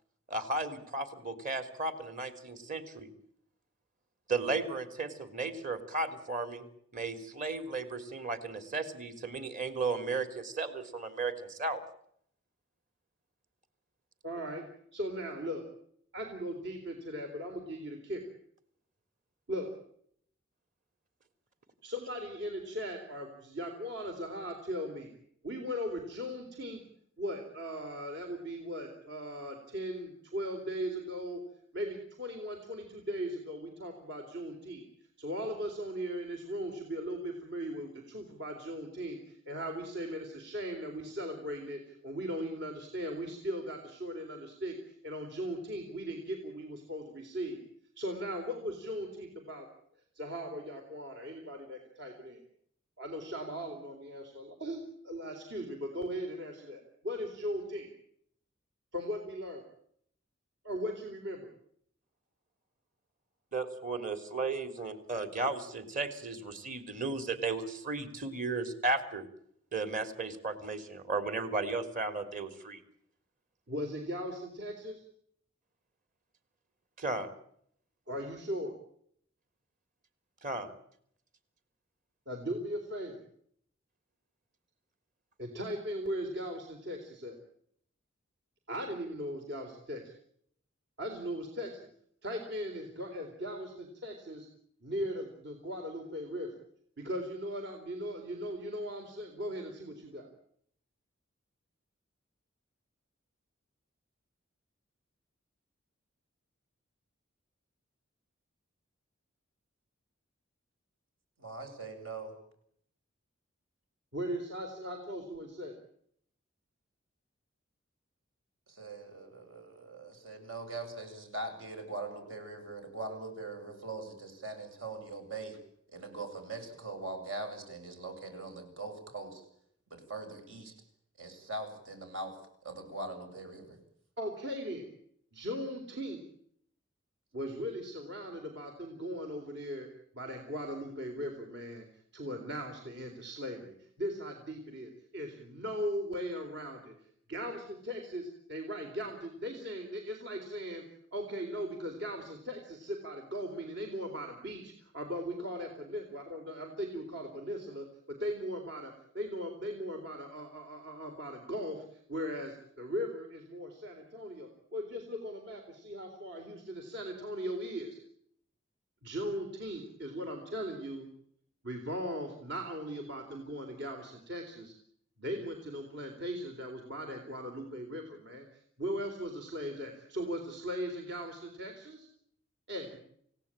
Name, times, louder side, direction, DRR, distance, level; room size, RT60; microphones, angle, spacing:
voice 1, 0.3-3.1 4.3-6.6 6.9-11.8 63.5-69.3 69.7-72.8 77.0-77.3 80.4-80.7, right 3 dB, 40° right, 9 dB, 3.5 m, -35 dB
voice 2, 14.2-14.6 14.9-15.6 16.1-18.2 19.5-19.7 21.8-25.1 25.4-26.8 27.2-31.4 31.7-34.8 35.2-44.8 45.0-47.6 48.0-49.7 50.2-52.4 53.0-57.9 58.9-59.6 60.6-61.5 73.7-75.0 78.1-78.7 82.3-83.2 85.4-87.4 88.7-90.1 91.0-91.9 92.2-94.5 94.8-96.5 97.0-100.3 114.1-115.8 134.2-134.9 135.3-136.2 137.3-139.9 140.1-141.9 142.1-146.9 147.3-150.9 151.1-157.9 158.2-168.0 169.0-171.1 171.6-174.7 175.2-178.5 178.8-182.1 182.7-183.0, equal, 60° right, 3 dB, 3.9 m, -38 dB
voice 3, 111.4-112.3 118.7-125.6 125.9-129.4 129.9-130.7 131.2-132.4 132.6-133.8, right 2 dB, 80° right, 6 dB, 7.7 m, -41 dB
28.5 x 17.5 x 9.0 m, 0.69 s
head